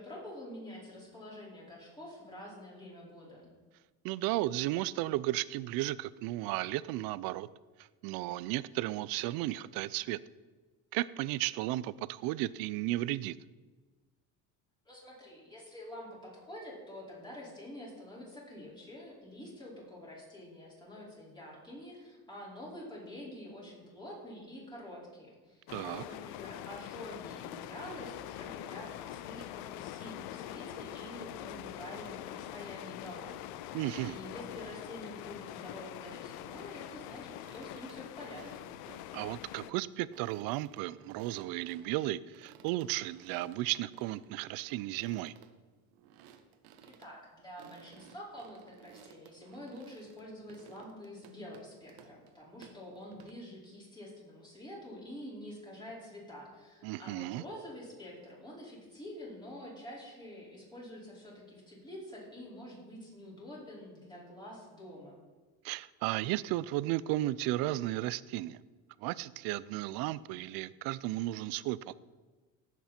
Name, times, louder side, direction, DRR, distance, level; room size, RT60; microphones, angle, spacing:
voice 1, 0.0-3.5 14.8-38.7 46.8-65.2, left 1 dB, 10° left, -5 dB, 5.0 m, -47 dB
voice 2, 4.0-7.5 8.0-10.2 10.9-13.3 25.7-26.0 33.7-34.2 39.1-45.3 56.8-57.4 65.6-68.6 69.0-71.9, right 16 dB, 75° right, 18 dB, 0.6 m, -34 dB
sound 1, 25.7-39.7, left 13 dB, 75° left, 0.6 m, -44 dB
sound 2, 37.4-53.3, right 8 dB, 90° right, 1.2 m, -58 dB
18.0 x 8.3 x 4.4 m, 1.3 s
cardioid pair, 135°, 36 cm